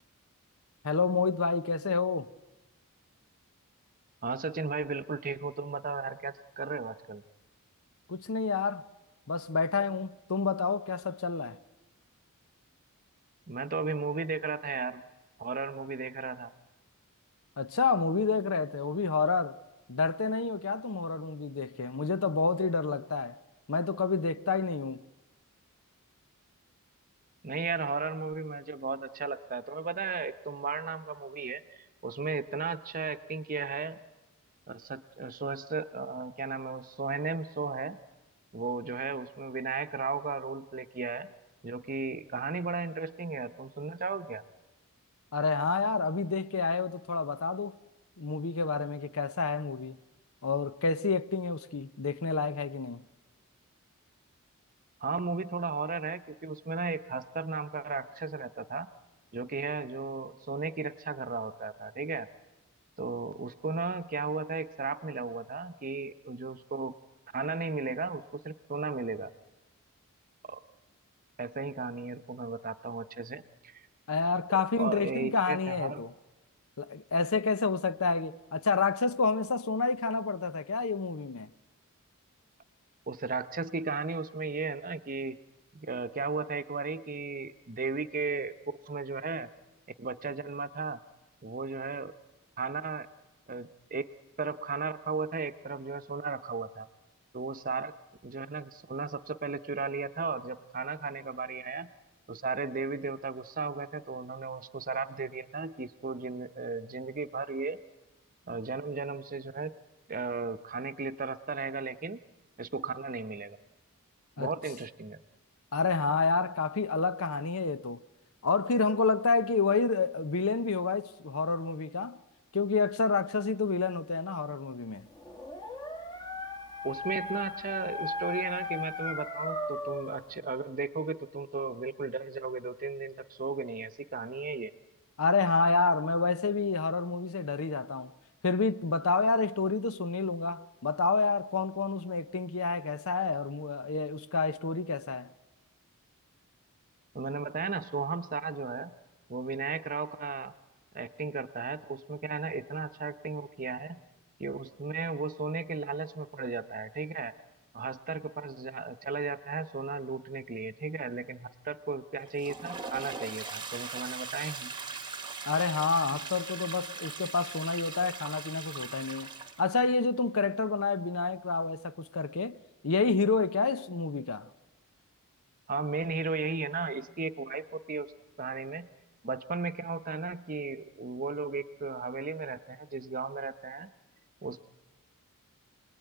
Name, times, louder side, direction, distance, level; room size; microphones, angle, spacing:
voice 1, 0.8-2.3 8.1-8.8 9.3-11.6 17.6-19.6 19.9-23.4 23.7-25.0 45.3-47.8 48.2-50.0 50.4-53.0 74.1-76.1 76.8-81.5 114.4-114.5 115.7-118.0 118.4-122.2 122.5-125.1 135.2-138.1 138.4-145.3 165.5-169.3 169.6-172.6 172.8-174.5, left 4 dB, 70° left, 0.8 m, -29 dB
voice 2, 4.2-7.2 13.5-15.0 15.4-16.5 27.4-31.6 32.0-34.0 34.7-38.0 38.5-41.3 41.6-44.4 55.0-58.9 59.3-62.3 63.0-66.9 67.3-69.3 70.4-70.6 71.4-73.8 74.8-76.0 83.1-85.4 85.7-89.5 90.0-91.0 91.4-92.1 92.6-93.1 93.5-94.1 94.4-96.9 97.3-97.9 98.2-101.9 102.3-107.8 108.5-109.7 110.1-112.2 112.6-113.6 114.4-115.2 126.8-134.7 147.1-148.9 149.3-150.5 150.9-154.0 154.4-157.3 157.7-164.7 175.7-178.1 178.4-178.9 179.2-183.9 184.4-184.6, right 4 dB, 40° right, 0.9 m, -35 dB
Dog, 125.2-130.2, left 2 dB, 20° left, 1.6 m, -37 dB
Toilet flush, 162.2-169.9, right 5 dB, 20° right, 1.1 m, -40 dB
27.5 x 20.0 x 9.3 m
head